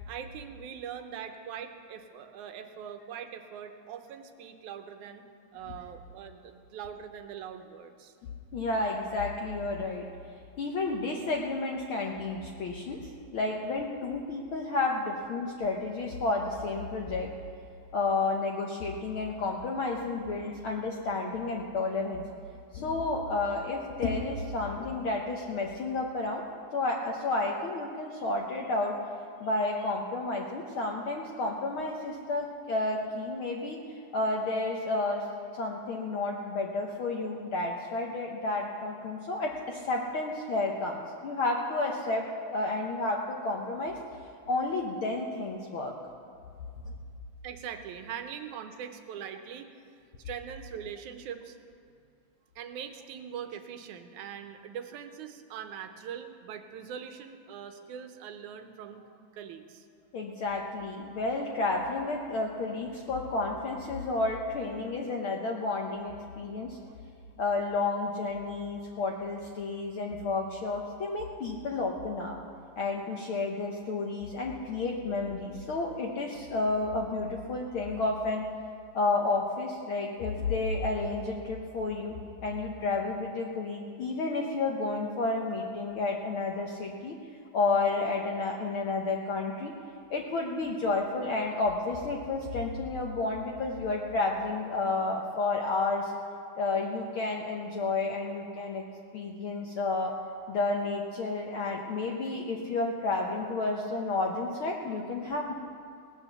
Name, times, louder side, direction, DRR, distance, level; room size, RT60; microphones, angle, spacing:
voice 1, 0.1-5.2 5.5-8.1 28.1-28.2 47.4-49.7 50.2-51.6 52.6-59.9, right 8 dB, 80° right, 7 dB, 2.2 m, -42 dB
voice 2, 8.5-10.1 10.6-17.3 17.9-22.2 22.7-29.0 29.4-35.2 35.5-44.0 44.5-45.9 60.1-66.8 67.4-72.4 72.7-78.4 78.9-87.1 87.5-89.7 90.1-96.1 96.6-98.8 99.1-100.1 100.5-105.5, left 3 dB, 65° left, 0 dB, 1.3 m, -31 dB
17.5 x 9.2 x 7.0 m, 2.3 s
omnidirectional pair, 3.4 m